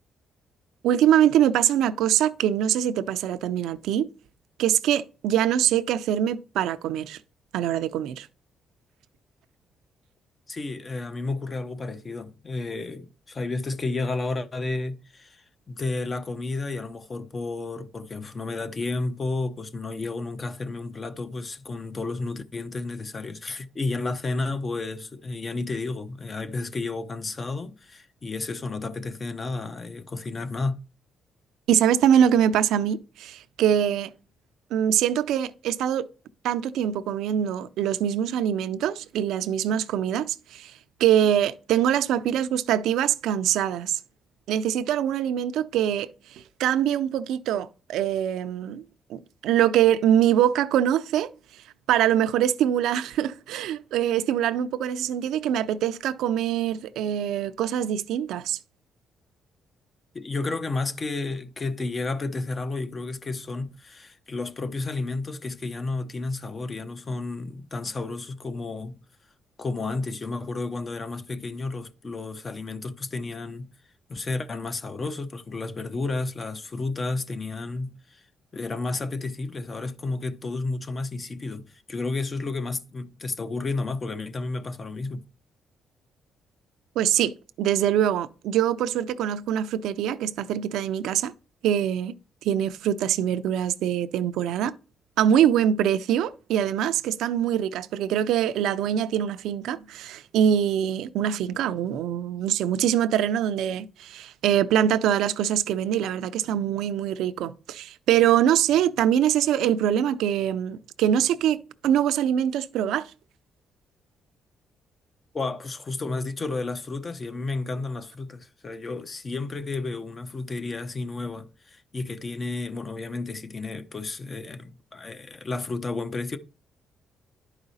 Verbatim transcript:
Últimamente me pasa una cosa que no sé si te pasará también a ti, que es que ya no sé qué hacerme para comer a la hora de comer. Sí, eh, a mí me ocurre algo parecido. Eh, o sea, hay veces que llega la hora de, de la comida y a lo mejor por, porque uf, no me da tiempo, pues no llego nunca a hacerme un plato pues con todos los nutrientes necesarios. Y ya en la cena, pues eh, ya ni te digo, eh, hay veces que llego cansado y es eso, no te apetece nada, eh, cocinar nada. Y sabes también lo que me pasa a mí, que mm, siento que he estado tanto tiempo comiendo los mismos alimentos y las mismas comidas que tengo las papilas gustativas cansadas. Necesito algún alimento que cambie un poquito em, lo que mi boca conoce para a lo mejor estimular, eh, estimularme un poco en ese sentido y que me apetezca comer eh, cosas distintas. Yo creo que más que, que te llega a apetecer algo, yo creo que es que son los propios alimentos que es que ya no tienen sabor, ya no son tan sabrosos como, como antes. Yo me acuerdo que cuando era más pequeño los, los alimentos pues tenían, no sé, eran más sabrosos. Por ejemplo, las verduras, las frutas tenían, eran más apetecibles. Ahora es como que todo es mucho más insípido. Yo creo que eso es lo que más te está ocurriendo más, porque a mí también me pasa lo mismo. Pues sí, desde luego. Yo por suerte conozco una frutería que está cerquita de mi casa, que tiene frutas y verduras de temporada a muy buen precio y además que están muy ricas, porque creo que la dueña tiene una finca y una finca, un- un- no sé, muchísimo terreno donde eh, planta todas las cosas que vende y la verdad que está muy, muy rico. Pero no sé, también es ese el problema que, que no sé qué nuevos alimentos probar. Buah, pues justo me has dicho lo de las frutas y a mí me encantan las frutas. O sea, yo siempre que veo una frutería así nueva y que tiene, bueno, obviamente si tiene pues eh, eh, la fruta a buen precio,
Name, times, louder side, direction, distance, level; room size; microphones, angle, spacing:
voice 1, 0.8-4.1 4.6-7.2 7.5-8.3 31.7-34.1 34.7-36.1 36.4-40.7 41.0-44.0 44.5-48.8 49.1-51.3 51.9-58.6 87.0-91.3 91.6-92.1 92.4-94.7 95.2-113.1, right 10 dB, 85° right, 0.5 m, -23 dB
voice 2, 10.5-30.8 60.1-69.0 69.6-73.7 74.1-78.2 78.5-85.2 115.3-126.4, left 3 dB, 35° left, 0.8 m, -32 dB
11.0 x 4.9 x 4.1 m
cardioid pair, 90°, 0 cm